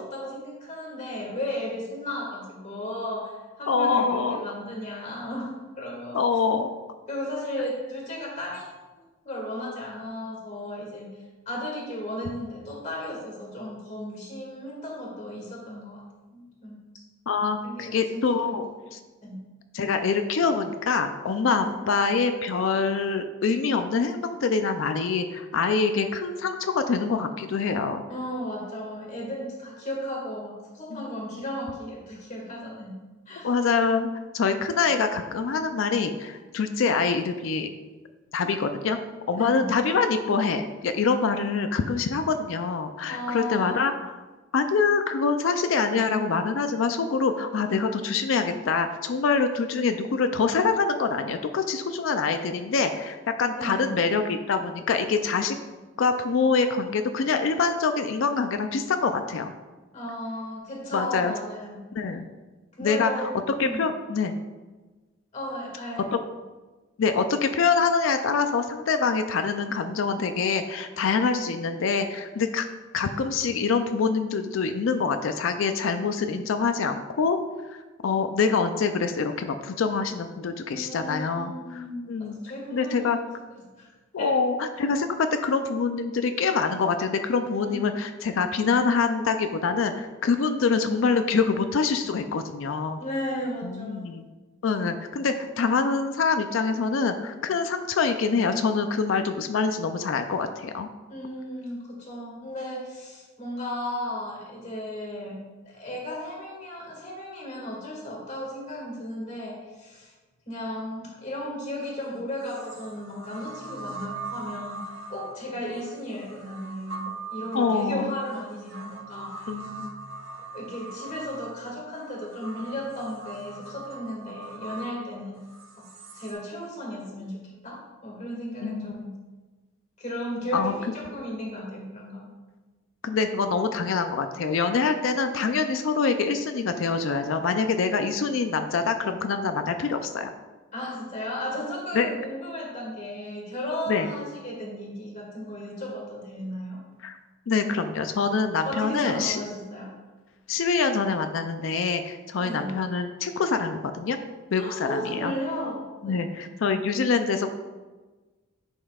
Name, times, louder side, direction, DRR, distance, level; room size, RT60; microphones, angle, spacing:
voice 1, 0.0-6.2 7.1-8.7 9.2-11.1 11.5-16.1 16.3-16.9 17.6-18.6 19.2-19.5 21.5-21.8 28.1-33.0 33.3-33.5 39.3-39.7 43.1-43.9 53.6-54.0 59.9-61.8 62.7-63.4 63.6-64.0 65.3-66.1 80.7-83.3 83.6-83.9 84.2-84.4 87.6-88.1 93.0-94.1 101.1-105.4 105.6-110.1 110.5-119.5 120.5-129.1 130.0-132.3 140.7-146.8 148.6-149.9 152.4-152.9 154.6-156.3, left 1 dB, 35° left, -2 dB, 1.8 m, -35 dB
voice 2, 3.7-4.4 6.1-6.7 17.3-19.0 19.7-28.0 30.9-31.1 33.4-34.1 34.3-37.7 38.3-39.0 39.3-44.2 44.5-55.6 56.0-59.5 60.9-61.3 62.0-62.3 62.8-63.3 63.6-64.3 66.1-66.2 67.0-72.7 72.9-77.4 77.7-82.4 82.7-83.2 84.1-93.0 93.6-94.3 94.6-100.9 117.5-118.1 119.5-119.9 128.6-128.9 130.5-130.7 133.0-140.3 141.9-142.1 143.9-144.1 147.0-147.1 147.5-149.4 150.5-154.2 154.5-155.3 156.0-157.5, left 5 dB, 70° left, 8 dB, 0.4 m, -25 dB
steel piping, 111.8-111.9 112.5-126.3, right 3 dB, 65° right, 1.0 m, -41 dB
9.7 x 5.5 x 2.3 m, 1.3 s
head